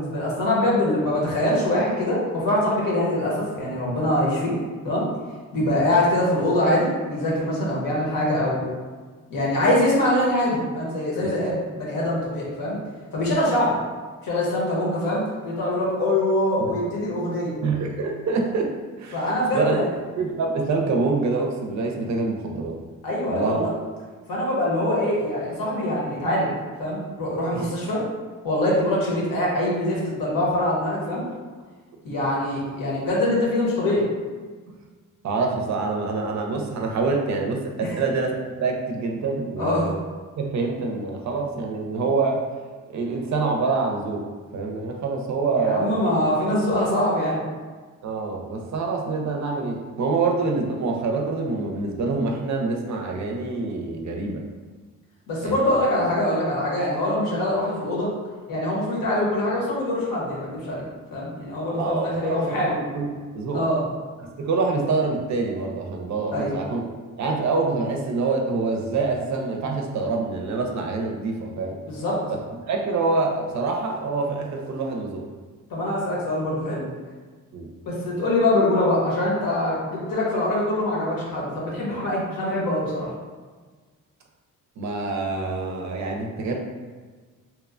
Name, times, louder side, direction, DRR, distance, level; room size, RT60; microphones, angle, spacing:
voice 1, 0.0-4.5 4.8-5.1 5.5-8.7 9.3-12.8 13.1-13.7 14.2-17.5 19.1-19.9 23.0-23.7 24.3-26.5 26.8-28.0 28.4-31.2 32.0-34.0 37.8-38.0 39.6-39.9 45.6-47.5 55.3-58.1 58.5-60.8 61.1-62.8 63.5-63.8 66.3-66.5 71.8-72.2 75.7-76.9 77.8-83.1, left 1 dB, 75° left, -5 dB, 0.9 m, -23 dB
voice 2, 17.6-18.7 19.0-19.8 20.2-22.8 23.3-23.6 27.5-27.7 34.7-34.8 35.2-39.9 40.4-42.4 42.9-44.3 44.5-46.1 48.0-54.4 55.4-55.6 61.8-63.1 63.3-63.7 64.2-66.8 67.2-71.8 72.7-75.3 77.5-77.7 84.8-86.6, right 3 dB, 55° right, 1 dB, 0.4 m, -26 dB
2.8 x 2.1 x 2.4 m, 1.4 s
cardioid pair, 105°, 34 cm